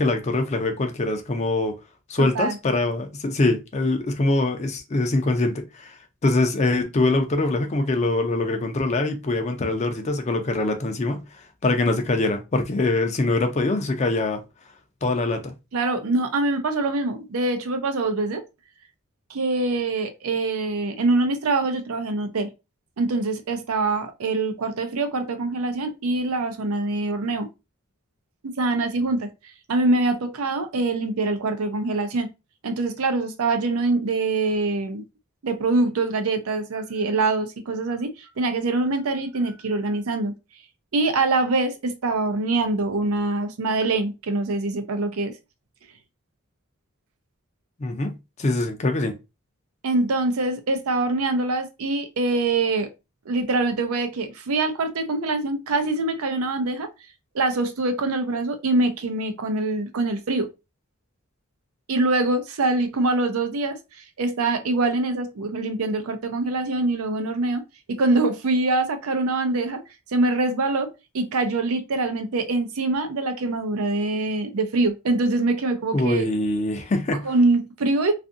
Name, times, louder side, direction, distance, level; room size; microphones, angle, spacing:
voice 1, 0.0-1.8 2.1-11.2 11.6-14.4 15.0-15.5 47.8-49.1 75.9-77.3, left 2 dB, 30° left, 0.4 m, -23 dB
voice 2, 2.2-2.6 15.7-18.4 19.3-22.5 23.0-27.5 28.6-29.3 29.7-32.3 32.6-35.0 35.4-40.3 40.9-45.3 49.8-52.9 53.3-56.9 57.3-60.5 61.9-67.6 67.9-69.8 70.1-70.9 71.1-76.3 77.2-78.1, right 2 dB, 90° right, 0.5 m, -24 dB
2.6 x 2.5 x 2.4 m
head